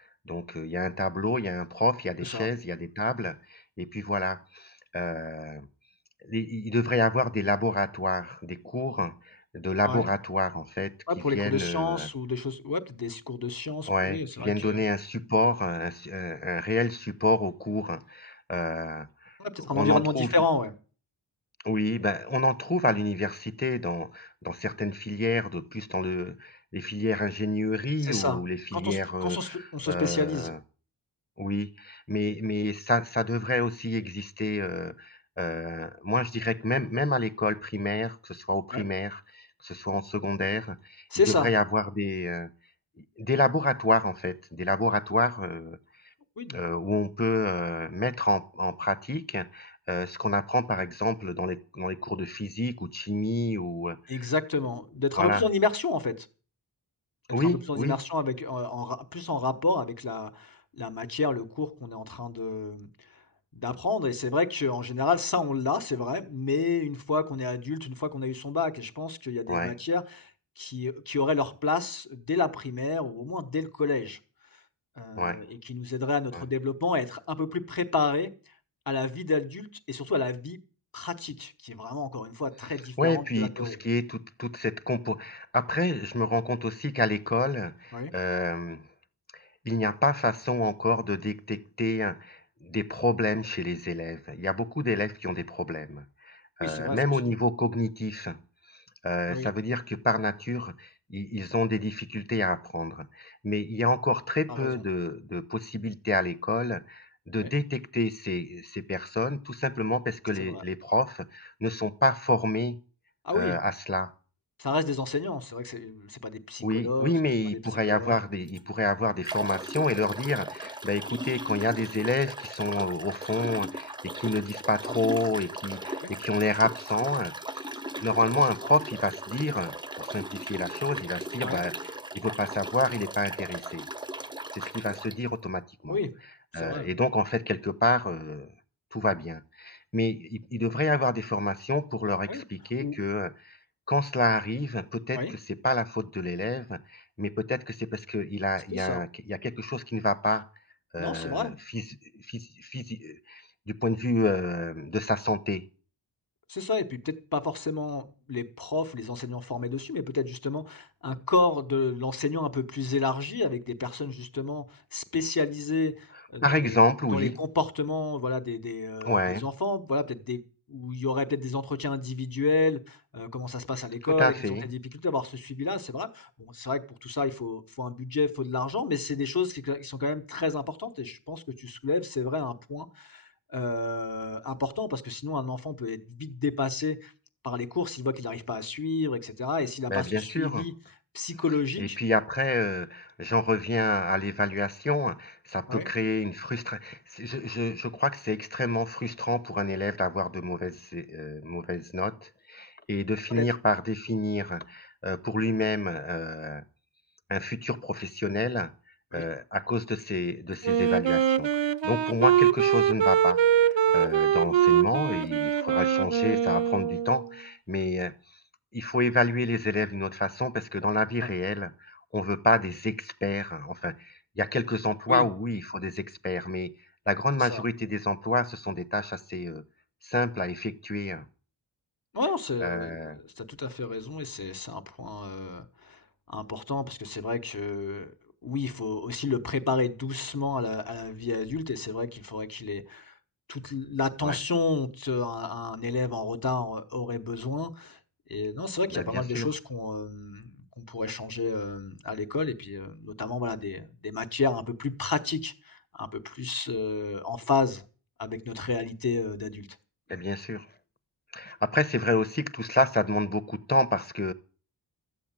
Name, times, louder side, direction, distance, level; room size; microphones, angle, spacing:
voice 1, 0.3-5.7 6.2-9.1 9.5-10.9 11.3-12.1 13.9-19.3 19.7-20.3 21.6-29.4 29.9-30.6 31.4-42.5 43.0-45.8 46.5-54.3 55.2-55.4 57.3-58.0 69.5-69.7 75.2-75.4 76.3-76.4 83.0-88.8 89.6-98.4 99.0-112.8 113.3-114.1 116.6-127.7 128.0-131.7 132.1-133.9 134.5-136.0 136.5-138.5 138.9-143.6 143.9-150.5 150.9-151.8 152.1-155.6 166.4-167.4 169.0-169.4 174.1-174.6 189.9-190.7 191.8-206.6 207.3-208.7 209.1-218.1 218.7-226.7 227.1-229.6 230.0-231.2 232.6-233.2 244.2-244.4 248.9-249.5 260.1-260.7 261.3-264.3, left 2 dB, 20° left, 1.0 m, -28 dB
voice 2, 11.1-14.8 19.4-20.7 28.0-28.4 28.7-30.5 38.7-38.8 41.1-41.5 46.4-46.6 54.1-56.3 57.4-62.9 63.5-70.3 70.6-74.2 75.0-78.3 78.9-80.6 80.9-83.8 87.9-88.1 96.6-97.1 99.3-99.5 104.5-104.7 107.4-107.5 110.4-110.6 113.2-113.6 114.6-117.1 117.4-117.6 117.9-118.2 126.0-126.1 131.4-131.6 135.9-136.1 136.5-136.9 142.3-142.4 142.8-143.0 145.1-145.3 148.7-149.0 151.0-151.6 156.5-166.8 167.1-170.4 170.7-187.1 187.4-190.7 191.1-192.0 195.7-195.9 203.3-203.4 209.1-209.2 213.9-214.0 221.2-221.3 225.1-225.3 227.4-227.6 232.1-236.0 236.3-238.1 238.4-243.1 243.5-248.0 248.3-257.8 258.2-259.7, left 4 dB, 50° left, 1.3 m, -30 dB
sound 1, 118.5-118.6 119.2-135.2, right 1 dB, 10° right, 0.6 m, -38 dB
Wind instrument woodwind instrument, 210.6-217.3, right 10 dB, 75° right, 0.7 m, -23 dB
13.5 x 8.4 x 7.5 m
wide cardioid pair, 60°, 45 cm